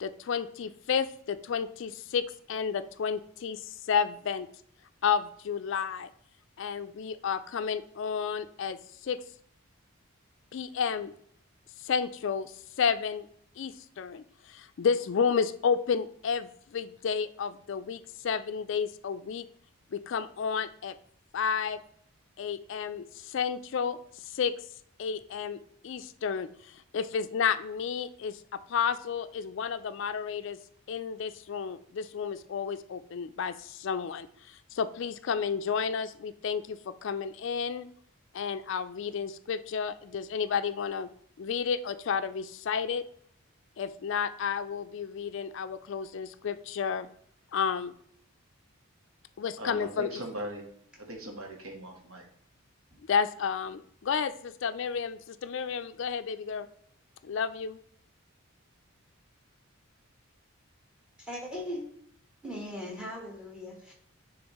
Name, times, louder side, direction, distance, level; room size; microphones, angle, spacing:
voice 1, 0.0-4.5 5.0-6.1 6.6-8.8 9.0-9.2 10.5-11.1 11.8-13.3 13.6-19.5 19.9-20.9 21.3-21.8 22.4-24.5 25.0-25.6 25.8-30.6 30.9-37.9 38.3-41.1 41.4-43.0 43.8-47.1 47.5-47.9 49.4-50.1 53.1-56.7 57.2-57.8, left 6 dB, 60° left, 0.3 m, -31 dB
voice 2, 49.6-50.7 51.0-52.2, right 1 dB, 85° right, 1.5 m, -39 dB
voice 3, 61.3-61.9 62.4-63.9, left 1 dB, 5° right, 1.3 m, -38 dB
9.7 x 3.6 x 3.0 m
head